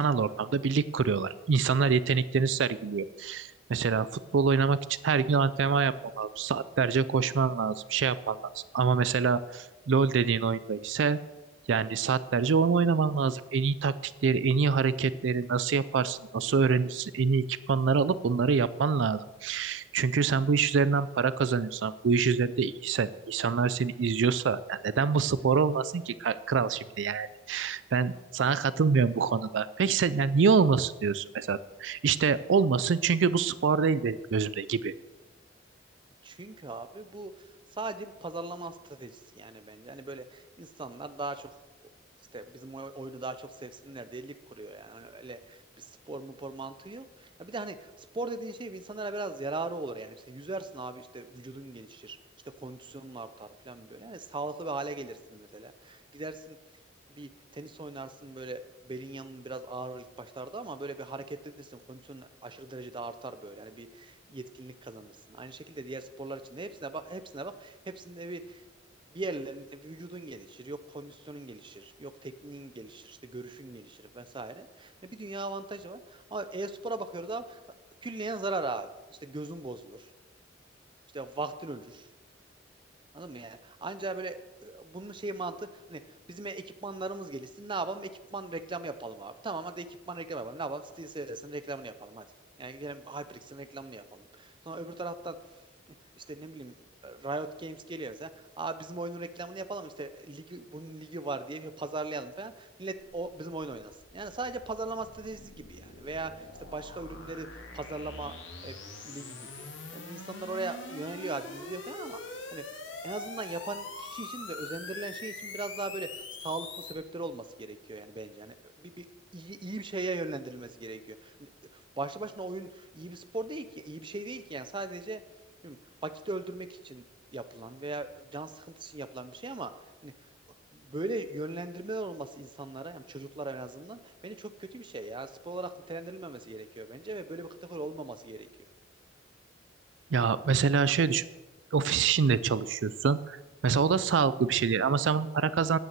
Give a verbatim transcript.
sanal ortamda birlik kuruyorlar. İnsanlar yeteneklerini sergiliyor. Mesela futbol oynamak için her gün antrenman yapman lazım. Saatlerce koşman lazım. Bir şey yapman lazım. Ama mesela LoL dediğin oyunda ise yani saatlerce oyun oynaman lazım. En iyi taktikleri, en iyi hareketleri nasıl yaparsın, nasıl öğrenirsin, en iyi ekipmanları alıp bunları yapman lazım. Çünkü sen bu iş üzerinden para kazanıyorsan, bu iş üzerinde iyisen, insanlar seni izliyorsa ya neden bu spor olmasın ki kral şimdi yani. Ben sana katılmıyorum bu konuda. Peki sen yani niye olmasın diyorsun mesela? İşte olmasın çünkü bu spor değil benim gözümde gibi. Çünkü abi bu sadece bir pazarlama stratejisi yani bence. Yani böyle insanlar daha çok işte bizim oyunu daha çok sevsinler diye lig kuruyor yani. Hani öyle bir spor mupor mantığı yok. Ya bir de hani spor dediğin şey insanlara biraz yararı olur yani. İşte yüzersin abi işte vücudun gelişir. İşte kondisyonun artar falan böyle. Yani sağlıklı bir hale gelirsin mesela. Gidersin bir tenis oynarsın böyle belin yanın biraz ağrır ilk başlarda ama böyle bir hareketlenirsin. Kondisyonun aşırı derecede artar böyle. Yani bir yetkinlik kazanırsın. Aynı şekilde diğer sporlar için de hepsine bak, hepsine bak. Hepsinde bir bir yerlerinde vücudun gelişir, yok kondisyonun gelişir, yok tekniğin gelişir, işte görüşün gelişir vesaire. Ve bir dünya avantajı var. Ama e-spora bakıyoruz abi, külliyen zarar abi. İşte gözün bozulur. İşte vaktin ölür. Anladın mı yani? Ancak böyle bunun şeyi mantığı, hani bizim ekipmanlarımız gelişsin, ne yapalım? Ekipman reklamı yapalım abi. Tamam hadi ekipman reklamı yapalım. Ne yapalım? SteelSeries'in reklamını yapalım hadi. Yani gidelim HyperX'in reklamını yapalım. Sonra öbür taraftan işte ne bileyim Riot Games geliyor mesela. Aa bizim oyunun reklamını yapalım işte ligi, bunun ligi var diye bir pazarlayalım falan. Millet o bizim oyun oynasın. Yani sadece pazarlama stratejisi gibi yani. Veya işte başka ürünleri pazarlama e, ligi gibi. Yani insanlar oraya yöneliyor hadi izliyor falan ama hani en azından yapan kişi için de özendirilen şey için biraz daha böyle sağlıklı sebepleri olması gerekiyor yani bence. Yani bir, bir iyi, iyi bir şeye yönlendirilmesi gerekiyor. Başlı başına oyun iyi bir spor değil ki, iyi bir şey değil ki yani sadece vakit öldürmek için yapılan veya can sıkıntısı için yapılan bir şey ama hani böyle yönlendirmeler olması insanlara, yani çocuklara en azından bence çok kötü bir şey ya. Spor olarak nitelendirilmemesi gerekiyor bence ve böyle bir kategori olmaması gerekiyor. Ya mesela şöyle düşün. Ofis işinde çalışıyorsun. Mesela o da sağlıklı bir şey değil ama sen para kazan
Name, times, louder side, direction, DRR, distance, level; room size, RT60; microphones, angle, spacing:
voice 1, 0.0-4.1 4.3-11.2 11.7-34.9 140.1-141.2 141.7-145.8, right 5 dB, 80° right, 16 dB, 0.4 m, -26 dB
voice 2, 36.2-41.6 42.3-52.2 52.6-56.6 57.1-68.6 69.1-77.6 78.0-80.1 81.1-82.1 83.1-86.0 86.3-92.3 92.6-95.4 96.2-96.8 97.0-108.4 108.6-108.8 109.0-112.6 113.0-119.1 119.3-125.2 125.6-125.8 126.0-127.0 127.3-129.7 130.0-130.1 130.7-138.5, right 2 dB, 25° right, 11 dB, 0.7 m, -39 dB
sound 1, 103.0-116.9, left 3 dB, 85° left, 2.0 m, -44 dB
9.3 x 9.2 x 7.5 m, 1.2 s
head